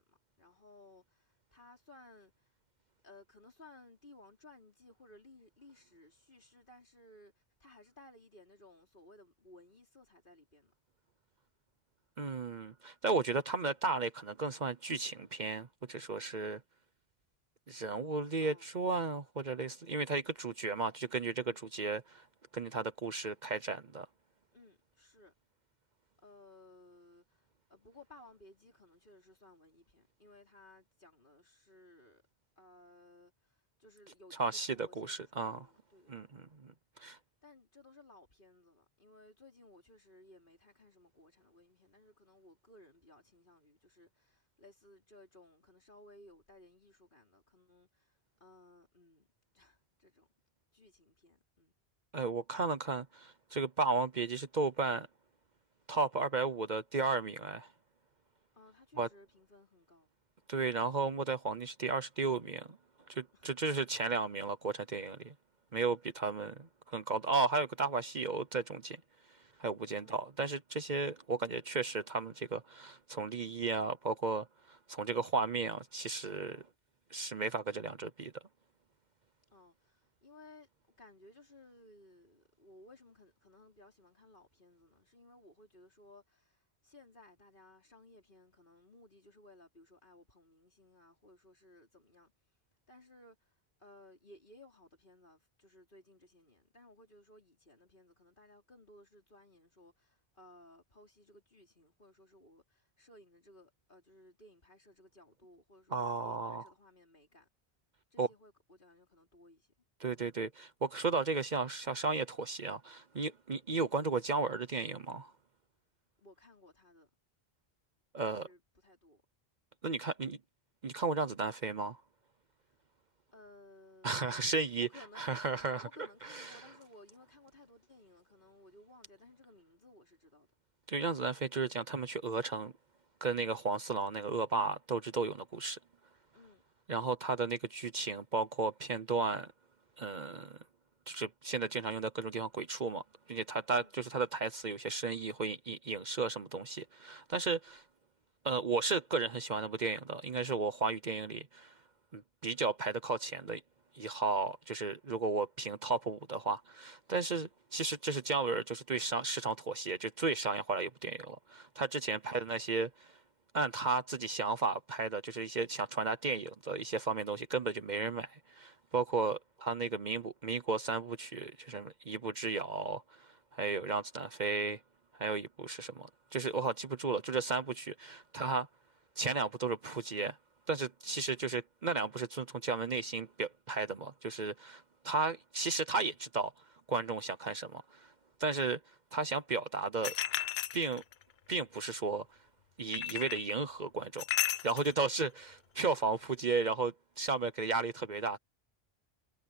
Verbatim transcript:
然后它算，呃，可能算帝王传记或者历历史叙事，但是它还是带了一点那种所谓的文艺色彩在里边的。嗯，但我觉得他们的大类可能更算剧情片，或者说是人物列嗯传，或者类似，因为他一个主角嘛，就根据这个主角，根据他的故事开展的。嗯，是，呃呃，不过《霸王别姬》可能确实是算文艺片，因为它讲的是呃，就是有一唱戏的个中国故事啊。先传的，对对对。嗯嗯嗯。但这都是老片子了，因为最近我确实也没太看什么国产的文艺片，但是可能我个人比较倾向于就是类似这种可能稍微有带点艺术感的，可能嗯、呃、嗯这种剧情片，嗯哎，我看了看，这个《霸王别姬》是豆瓣 top 二百五的第二名，哎，啊、呃它确我实评分很高。对，然后《末代皇帝》是第二十六名，就这这是前两名了，国产电影里没有比他们更高的。哦，还有个《大话西游》在中间，还有《无间道》，但是这些我感觉确实他们这个从立意啊，包括从这个画面啊，其实是没法跟这两者比的。嗯，因为感觉就是我为什么可可能比较喜欢看老片子呢？是因为我会觉得说，现在大家商业片可能目的就是为了，比如说，哎，我捧明星啊，或者说是怎么样，但是。呃，也也有好的片子啊，就是最近这些年，但是我会觉得说以前的片子，可能大家更多的是钻研说，呃，剖析这个剧情，或者说是我摄影的这个呃，就是电影拍摄这个角度，或者说是电影拍摄的哦，画面美感，这些会我感觉可能多一些。对对对，我说到这个像像商业妥协啊，你你你有关注过姜文的电影吗？我看过他的，但呃，是不太多。那你看你你看过《让子弹飞》吗？呃，申遗。我可能我可能看过，但是我因为看过太多电影了，可能我就忘记了，但是这个名字我是知道的。对，《让子弹飞》就是讲他们去鹅城跟那个黄四郎那个恶霸斗智斗勇的故事。嗯然后他的那个剧情包括片段，嗯，就是现在经常用在各种地方鬼畜嘛，并且他他就是他的台词有些深意，会影影射什么东西。但是，呃，我是个人很喜欢那部电影的，应该是我华语电影里，嗯，比较排得靠前的一号，就是如果我评 top 五的话。但是其实这是姜文儿就是对商市场妥协，就最商业化的一部电影了。他之前拍的那些。按他自己想法拍的，就是一些想传达电影的一些方面东西，根本就没人买。包括他那个民国民国三部曲，就是《一步之遥》，还有《让子弹飞》，还有一部是什么？就是我好记不住了。就这三部曲，他前两部都是扑街，但是其实就是那两部是遵从姜文内心表拍的嘛，就是他其实他也知道观众想看什么，但是他想表达的并并不是说。一一味的迎合观众，然后就导致票房扑街，然后上面给的压力特别大。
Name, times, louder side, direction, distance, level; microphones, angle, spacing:
voice 1, 0.0-2.5 3.0-10.7 18.4-18.7 21.4-21.6 24.5-25.3 26.2-32.2 32.6-36.3 37.0-37.1 37.4-49.3 49.5-50.3 50.7-51.7 58.5-60.1 63.3-63.5 70.0-70.3 79.5-80.7 81.0-92.3 92.9-107.5 108.1-109.7 116.2-117.1 118.2-119.2 122.7-122.8 123.3-125.2 125.6-130.5 136.3-136.6 143.7-144.0 162.2-162.5 181.0-181.3, left 2 dB, 55° left, 5.1 m, -59 dB
voice 2, 12.2-16.6 17.7-22.2 22.5-24.1 34.4-35.7 36.1-36.7 37.0-37.2 52.1-55.1 55.9-57.7 59.0-59.1 60.5-62.7 63.1-65.3 65.7-69.0 69.6-76.6 77.1-78.3 105.9-106.6 108.2-108.3 110.0-115.3 118.1-118.5 119.8-120.4 120.8-122.0 124.0-124.9 125.2-125.9 126.3-126.5 130.9-132.7 133.2-135.8 136.9-139.5 140.0-140.6 141.1-143.0 143.3-147.8 148.4-151.7 152.1-153.6 153.9-163.1 163.5-173.0 173.5-174.8 175.1-178.7 179.2-180.4 180.7-186.5 186.9-188.1 188.4-188.8 189.1-190.1 190.7-191.0 191.5-192.3 192.8-194.2 194.6-198.4, right 4 dB, 45° right, 1.0 m, -34 dB
sound 1, 190.0-191.2 192.9-193.5 194.2-194.9, left 11 dB, 75° left, 0.8 m, -33 dB
omnidirectional pair, 1.0 m